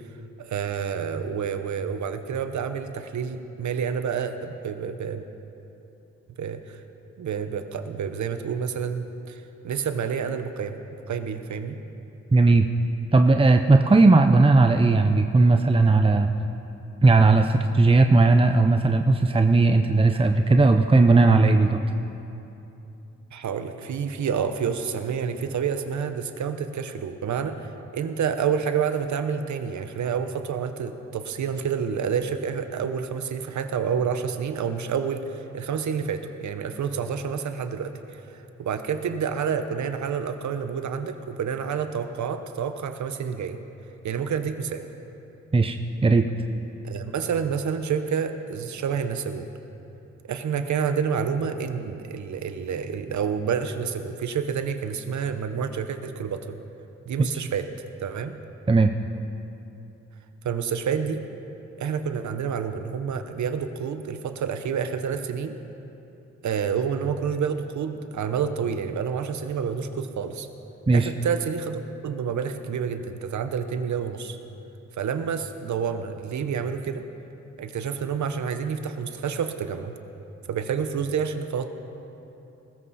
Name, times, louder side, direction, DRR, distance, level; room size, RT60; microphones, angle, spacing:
voice 1, 0.4-5.2 6.4-6.8 7.2-10.8 11.1-11.8 23.3-43.6 44.0-44.8 46.8-49.5 50.3-56.6 57.0-57.7 58.0-58.3 60.4-61.2 61.8-65.6 66.4-70.5 70.9-74.4 75.0-77.0 77.6-79.9 80.5-81.7, right 7 dB, 70° right, 9 dB, 1.1 m, -29 dB
voice 2, 12.3-12.7 13.1-16.3 17.0-21.8 45.5-45.8 46.0-46.3 57.3-57.4 58.7-58.9 70.9-71.1, right 3 dB, 20° right, 6 dB, 0.7 m, -17 dB
20.0 x 14.0 x 4.2 m, 2.9 s
supercardioid pair, 50°, 30 cm